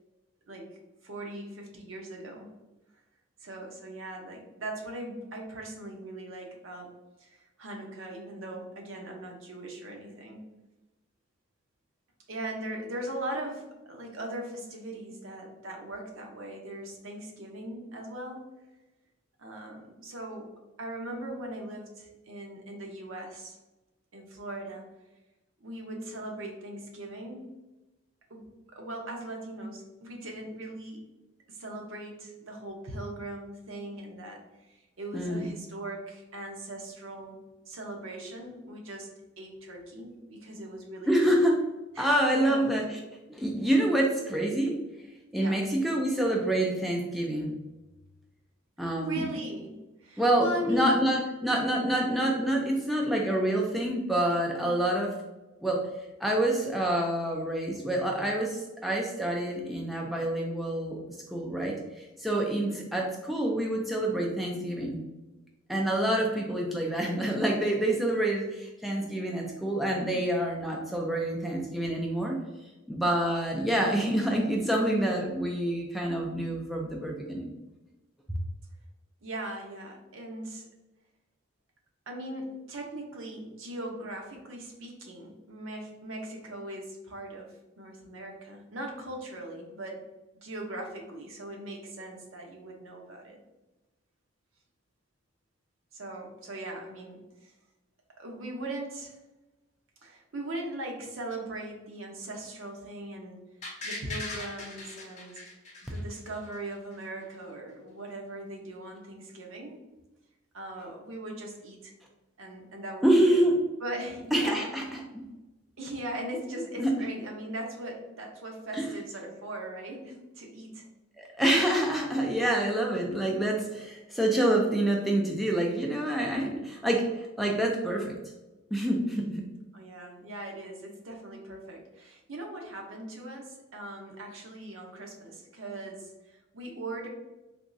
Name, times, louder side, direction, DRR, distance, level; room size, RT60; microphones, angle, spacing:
voice 1, 1.0-2.5 3.4-6.9 7.2-10.4 12.3-18.5 19.4-20.5 20.8-23.6 24.1-24.9 25.6-27.4 28.3-28.4 28.7-31.0 31.5-37.4 37.6-39.1 39.4-41.4 41.9-42.6 45.4-45.6 49.0-49.7 50.0-51.1 54.6-54.8 62.6-62.9 79.2-80.7 82.1-90.0 90.4-93.4 95.9-97.5 98.2-99.2 100.0-103.4 103.8-105.4 105.8-109.8 110.5-111.9 112.4-113.5 113.8-114.9 115.8-120.8 126.3-126.6 129.7-137.1, right 1 dB, 70° right, 1 dB, 0.7 m, -39 dB
voice 2, 35.1-35.5 41.1-41.6 42.0-43.0 43.3-44.8 45.3-47.5 48.8-49.2 50.2-55.1 55.6-55.9 56.2-61.0 61.3-65.0 65.7-72.4 72.9-77.5 113.0-113.6 114.3-114.8 115.1-115.2 116.8-116.9 118.8-118.9 121.2-128.2 128.7-129.4, right 1 dB, ahead, -1 dB, 0.4 m, -27 dB
sound 1, 103.6-106.5 106.9-107.0, left 2 dB, 35° left, 0.7 m, -40 dB
3.5 x 2.9 x 2.6 m, 1.0 s
head